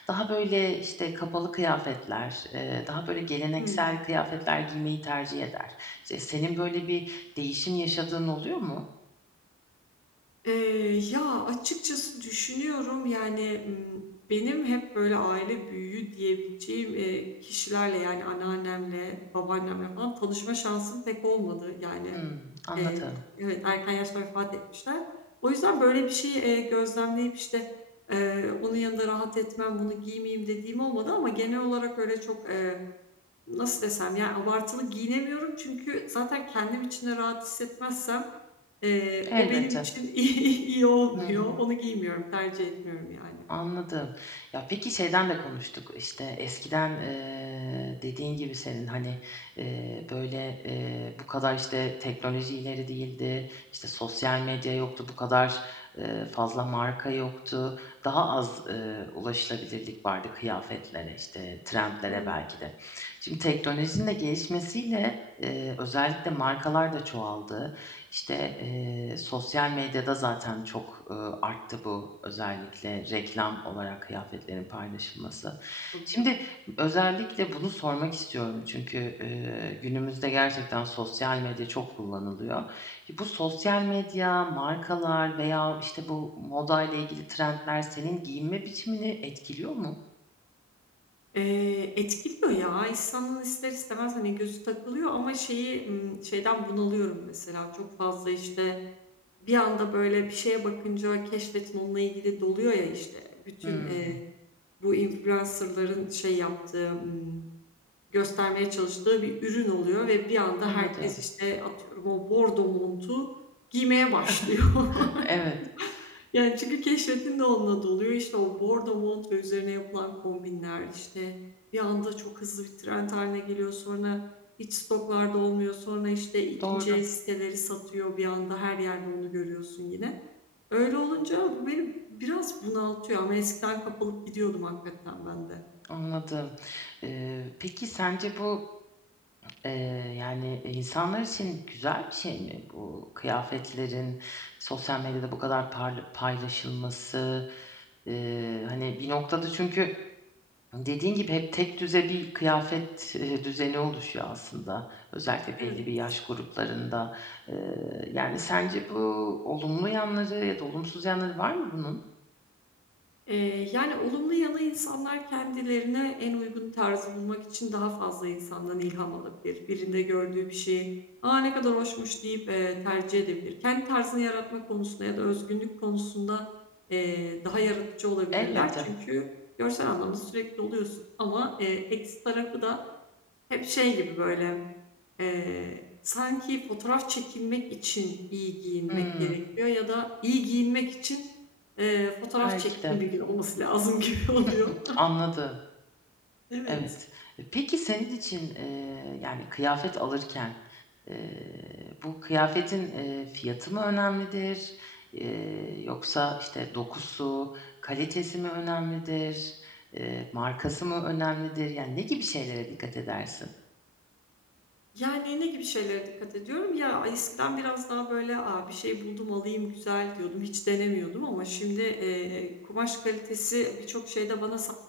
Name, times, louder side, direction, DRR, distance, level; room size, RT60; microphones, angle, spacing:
voice 1, 0.0-8.8 22.1-23.2 39.2-39.8 41.1-41.5 43.5-90.0 103.6-104.2 110.6-111.1 114.3-114.4 114.9-115.5 115.9-116.2 126.6-127.0 135.9-138.6 139.4-149.9 150.7-162.0 178.3-178.9 188.9-189.3 192.4-193.0 195.0-195.6 196.6-213.5, left 1 dB, 15° left, 6 dB, 3.2 m, -31 dB
voice 2, 10.4-22.2 22.7-23.0 23.3-25.0 25.4-27.6 28.1-32.8 33.5-38.2 38.8-43.5 62.1-62.4 75.9-76.0 91.3-97.7 98.0-98.8 99.4-104.2 104.8-107.4 108.1-113.3 113.7-115.3 115.8-121.3 121.7-124.2 124.7-130.1 130.7-134.7 135.1-135.6 155.6-155.8 163.3-170.9 171.2-176.4 176.9-179.3 179.6-182.8 183.5-184.6 185.2-185.8 186.1-191.2 191.8-195.0 196.5-196.8 214.9-224.7, left 2 dB, 75° left, 8 dB, 4.3 m, -29 dB
29.0 x 20.0 x 8.2 m, 0.82 s
head